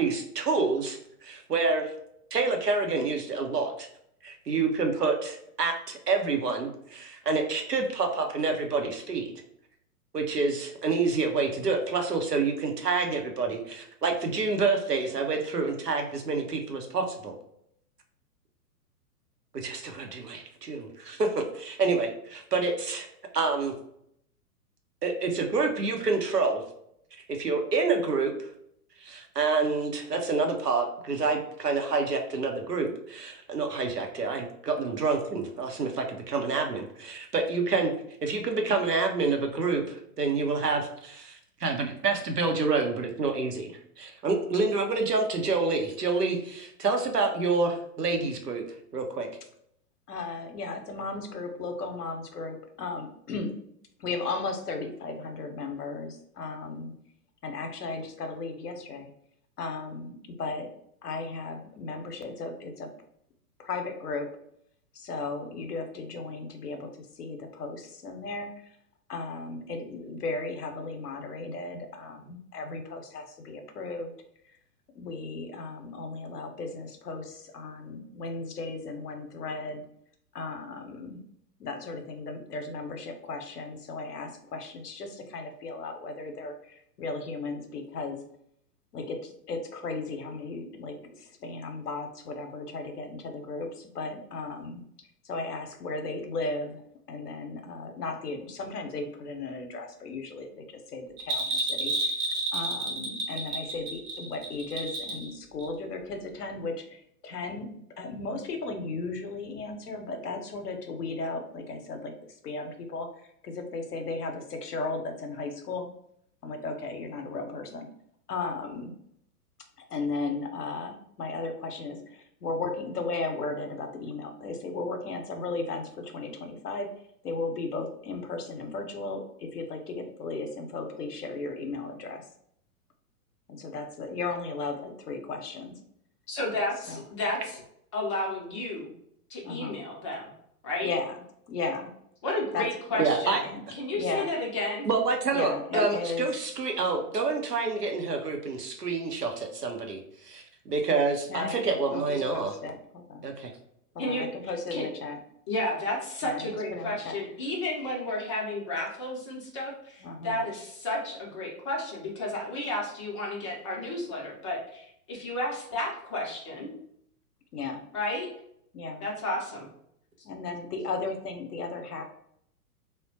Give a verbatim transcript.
these tools where Taylor Kerrigan used it a lot. You can put at everyone, and it should pop up in everybody's feed, which is an easier way to do it. Plus also you can tag everybody. Like for June birthdays, I went through and tagged as many people as possible. Which I still gotta do my June. Anyway, but it's, um, it's a group you control. If you're in a group, and that's another part, because I kind of hijacked another group. Not hijacked it, I got them drunk and asked them if I could become an admin. But you can, if you can become an admin of a group, then you will have, kind of, but it's best to build your own, but it's not easy. I'm, Linda, I'm going to jump to Jolie. Jolie, tell us about your ladies group real quick. Uh, yeah, it's a moms group, local moms group. Um, we have almost thirty-five hundred members. Um, and actually, I just got a lead yesterday. Um, but I have membership. It's a, it's a private group, so you do have to join to be able to see the posts in there. Um, it's very heavily moderated. Um, every post has to be approved. We um, only allow business posts on Wednesdays in one thread, um, that sort of thing. The, there's membership questions, so I ask questions just to kind of feel out whether they're real humans, because like it's it's crazy how many like spam bots, whatever, try to get into the groups. But um, so I ask where they live, and then uh, not the sometimes they put in an address, but usually they just say the town or city. Um, and then I say the, what ages and school do their kids attend, which can uh, most people usually answer, but that's sort of to weed out, like I said, like the spam people. Because if they say they have a six-year-old that's in high school, I'm like, okay, you're not a real person. Um, and then uh, my other question is, we're working, the way I worded about the email, they say we're working on several events for twenty twenty-five. They will be both in person and virtual. If you'd like to get the latest info, please share your email address. And so that's the, you're only allowed like three questions. So that's, so. that's allowing you to uh-huh. email them, right? Yeah, yeah. What a great That's, question. Yeah, I, Can you yeah. say that again? Well, I tell you, yeah, um, don't screen. Oh, go and try and get in her group and screenshot at somebody, because yeah, I forget what mine are. Okay. Can you I can post it can, in the chat? Yeah, that's such yeah, a great question. Even when we're having raffles and stuff, uh-huh. that is such a great question, because we asked, do you want to get our newsletter? But if you ask that question, yeah, right? Yeah, that's awesome. And then the other thing, the other hack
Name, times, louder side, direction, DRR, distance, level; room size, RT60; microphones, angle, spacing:
voice 1, 0.0-1.9 2.3-3.9 4.2-9.3 10.1-17.3 19.5-23.1 23.3-23.7 25.0-26.6 27.3-28.5 29.0-37.9 38.2-43.7 44.0-48.6 48.9-49.3 143.0-143.4 144.9-152.5 153.2-153.5, right 4 dB, 90° right, 3 dB, 0.7 m, -28 dB
voice 2, 50.1-53.6 54.0-56.9 57.4-59.1 59.6-60.7 61.0-62.9 63.6-64.4 64.9-68.7 69.1-74.1 74.9-79.8 80.3-81.2 81.6-88.2 88.9-94.8 95.2-96.8 97.1-102.1 102.5-107.7 108.0-112.1 112.4-113.1 113.4-115.9 116.4-117.9 118.3-118.9 119.8-126.9 127.2-132.2 133.5-135.7 136.9-137.0 139.4-139.8 140.8-141.2 141.5-141.9 142.5-143.0 143.4-143.6 143.9-144.3 145.3-146.3 151.3-153.2 153.9-155.2 156.2-157.2 160.0-160.4 167.5-167.8 168.7-169.0 170.2-172.0, left 3 dB, 75° left, 5 dB, 0.7 m, -35 dB
Bell, 101.2-105.3 105.6-105.7, right 2 dB, 20° right, 0.6 m, -30 dB
voice 3, 136.3-137.6 137.9-138.9 139.3-140.3 140.6-140.9 142.2-143.4 143.8-144.9 145.7-145.8 154.0-154.9 155.5-166.7 167.9-168.3 169.0-169.7, left 1 dB, 20° left, -1 dB, 0.4 m, -32 dB
3.4 x 2.1 x 2.6 m, 0.71 s
figure-of-eight pair, 115°, 47 cm